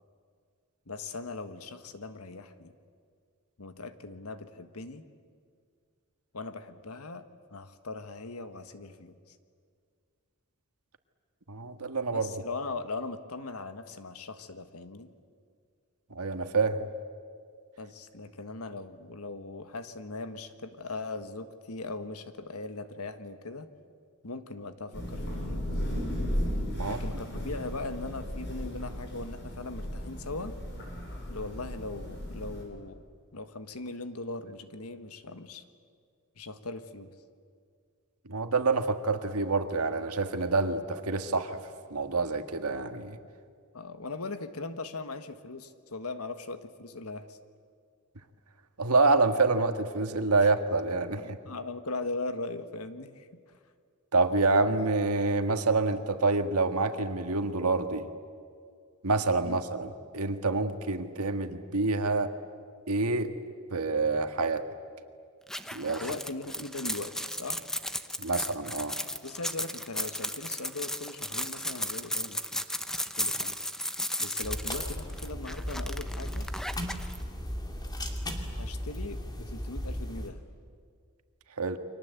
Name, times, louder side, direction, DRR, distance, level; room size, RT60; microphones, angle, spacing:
voice 1, 0.9-2.7 3.6-5.1 6.3-9.3 12.1-15.1 17.8-23.7 24.2-25.6 26.8-30.6 31.3-33.0 33.3-35.6 36.4-37.1 43.7-47.4 51.2-53.4 59.4-59.6 66.0-67.6 69.2-72.7 73.1-73.6 74.2-76.5 78.5-80.4, left 3 dB, 75° left, 10 dB, 1.5 m, -39 dB
voice 2, 11.5-12.3 16.1-16.8 26.7-27.0 38.3-41.6 41.9-43.2 48.8-51.4 54.1-58.1 59.0-62.3 62.9-63.3 63.7-64.6 65.7-66.0 68.2-69.0 81.6-81.8, right 3 dB, 80° right, 8 dB, 1.7 m, -27 dB
Thunder / Rain, 24.9-32.6, equal, 55° left, 6.1 m, -35 dB
sound 1, 65.5-77.2, left 1 dB, ahead, 0.9 m, -35 dB
sound 2, 74.4-80.3, equal, 20° left, 2.5 m, -36 dB
29.5 x 24.0 x 8.3 m, 2.2 s
head